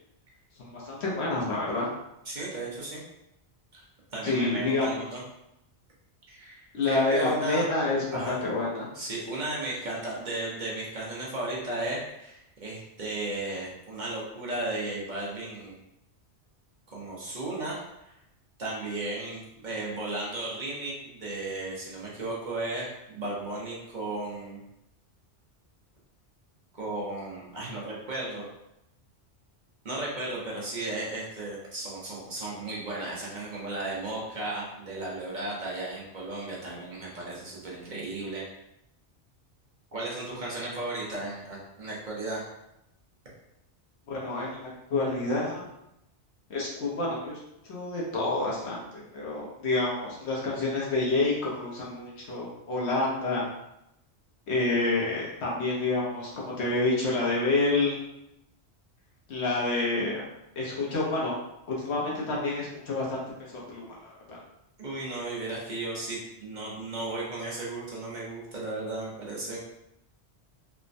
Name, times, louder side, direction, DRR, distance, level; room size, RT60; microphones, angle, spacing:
voice 1, 0.7-1.9 4.2-4.9 6.7-8.9 44.1-44.6 44.9-45.6 46.5-47.4 47.7-53.4 54.5-57.9 59.3-60.2 60.6-61.3 61.7-63.2 63.5-64.4, left 2 dB, 70° left, -4 dB, 1.0 m, -28 dB
voice 2, 2.3-3.0 3.7-3.8 4.1-5.2 6.3-7.6 8.1-8.4 8.9-15.7 16.9-18.1 18.6-24.6 26.7-28.4 29.8-38.4 39.9-42.4 64.8-69.6, right 2 dB, 50° right, -5 dB, 0.7 m, -35 dB
3.2 x 2.0 x 2.5 m, 0.85 s
omnidirectional pair, 1.2 m